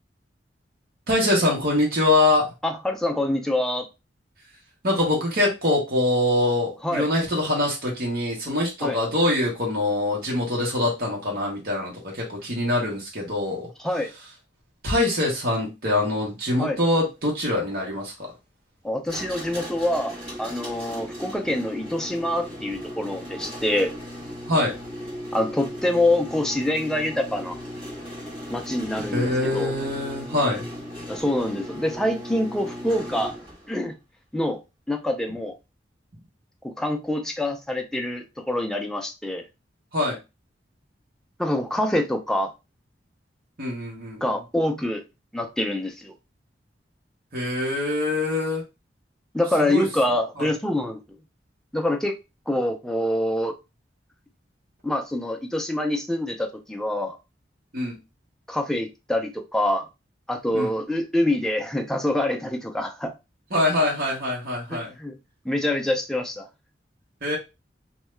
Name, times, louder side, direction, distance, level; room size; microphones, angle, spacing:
voice 1, 1.1-2.5 4.8-13.7 14.8-18.1 24.5-24.7 29.0-30.7 39.9-40.2 43.6-44.3 47.3-48.6 49.6-49.9 50.4-50.5 57.7-58.0 60.5-60.7 63.5-64.9 67.2-67.4, left 1 dB, 55° right, 1.0 m, -24 dB
voice 2, 2.6-3.9 6.8-7.1 8.8-9.0 13.8-14.1 16.6-16.8 18.8-23.9 25.3-27.6 28.5-29.8 31.1-33.3 33.7-33.9 34.3-34.6 34.9-35.5 36.6-39.4 41.4-42.5 44.2-45.0 45.3-46.1 49.3-51.0 51.7-52.1 52.5-53.5 54.8-57.2 58.5-59.9 60.3-63.1 64.7-65.1 65.5-66.5, left 1 dB, 5° left, 0.4 m, -25 dB
sound 1, 19.1-33.7, equal, 30° right, 1.4 m, -37 dB
2.7 x 2.3 x 3.1 m
head